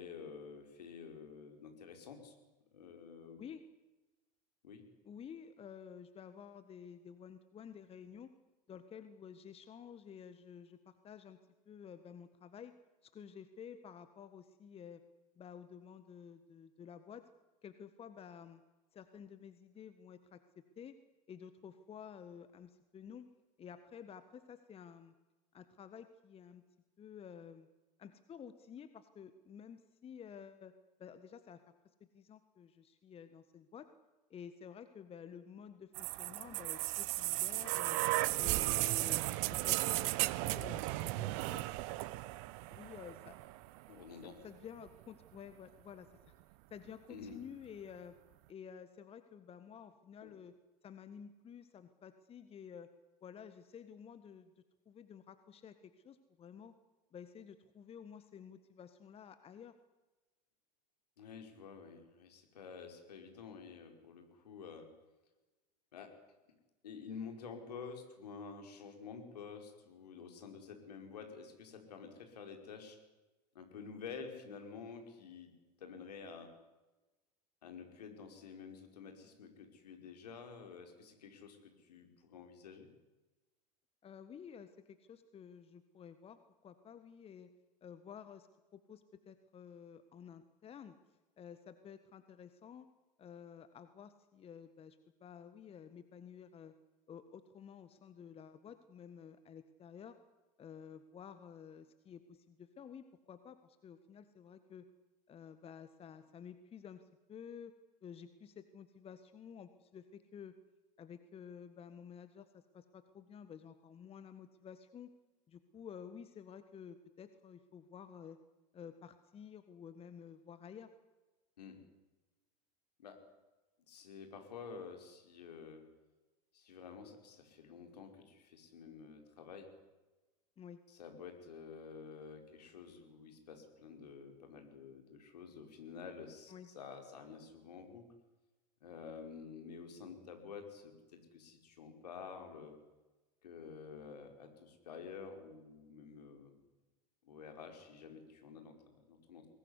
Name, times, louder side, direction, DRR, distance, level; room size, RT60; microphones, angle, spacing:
voice 1, 0.0-2.3 2.7-3.4 4.6-4.8 43.9-44.4 47.1-47.4 50.2-50.3 61.2-64.9 65.9-66.1 66.8-73.0 73.6-75.5 75.8-76.5 77.6-82.9 121.6-121.8 123.0-123.2 123.9-125.8 126.5-129.7 130.9-138.1 138.8-142.8 143.4-146.6 147.2-149.5, left 6 dB, 70° left, 4 dB, 5.1 m, -50 dB
voice 2, 5.1-8.3 8.7-11.4 11.7-12.7 13.0-15.0 15.4-17.3 17.6-18.6 18.9-20.4 20.8-21.0 21.3-23.3 23.6-25.1 25.5-26.6 27.0-27.7 28.0-30.7 31.0-31.6 32.1-33.9 34.3-38.0 38.4-39.2 39.5-40.1 40.4-42.1 42.7-43.4 43.8-43.9 44.4-46.4 46.7-48.2 48.5-50.5 50.8-52.9 53.2-56.7 57.1-59.7 84.0-87.5 87.8-91.0 91.4-92.9 93.2-96.7 97.1-100.2 100.6-104.9 105.3-107.7 108.0-110.5 111.0-115.1 115.5-118.4 118.7-120.9 130.6-130.8 136.5-136.7, left 7 dB, 25° left, 11 dB, 1.6 m, -52 dB
sound 1, 35.9-43.9 44.9-45.0, right 19 dB, 50° right, 1.1 m, -35 dB
23.0 x 20.0 x 9.9 m, 1.1 s
figure-of-eight pair, 80°, 21 cm